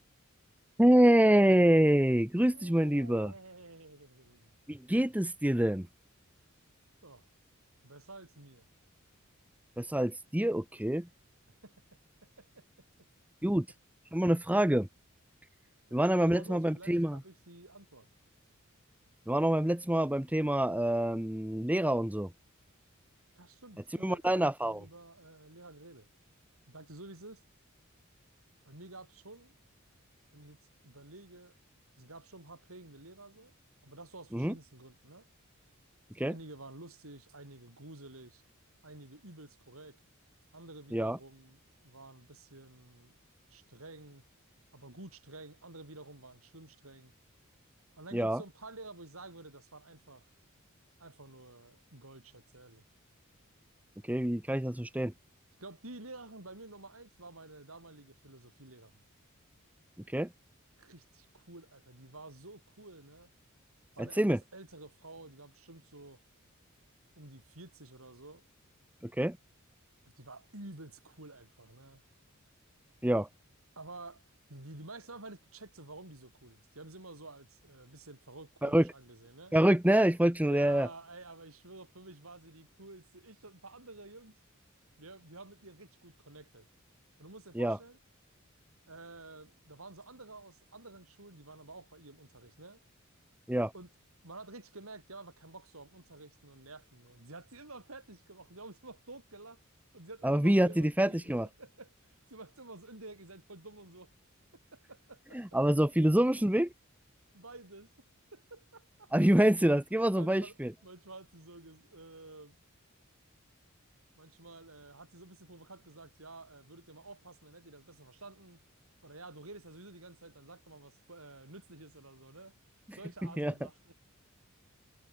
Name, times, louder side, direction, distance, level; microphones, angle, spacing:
voice 1, 0.8-3.3 4.7-5.9 9.8-11.1 13.4-13.7 14.1-14.9 15.9-17.2 19.3-22.3 24.0-24.8 34.3-34.5 36.2-36.3 40.9-41.2 48.1-48.4 54.1-55.1 60.1-60.3 64.2-64.4 69.2-69.4 73.0-73.3 78.6-78.8 79.5-80.9 87.6-87.8 93.5-93.7 100.2-101.5 105.3-106.7 109.1-110.7 123.4-123.5, right 1 dB, 5° right, 0.9 m, -26 dB
voice 2, 2.3-4.5 7.0-7.3 7.8-8.7 11.6-11.7 12.2-12.9 15.9-18.1 23.3-26.1 26.7-27.4 28.6-29.5 30.3-31.5 32.0-33.5 33.8-35.3 36.2-38.4 38.8-40.0 40.5-43.2 43.5-44.2 44.7-47.1 48.0-50.3 51.0-52.9 55.6-59.1 60.8-63.3 63.9-66.2 67.1-68.4 70.0-72.0 73.7-74.2 74.5-79.5 80.4-84.4 85.0-86.7 87.2-88.0 88.9-92.8 93.7-93.9 94.2-99.6 99.9-101.3 101.6-104.1 104.7-105.4 107.3-107.9 108.3-109.1 110.1-112.6 114.2-118.6 119.0-122.5 122.9-123.9, right 2 dB, 80° right, 6.7 m, -50 dB
head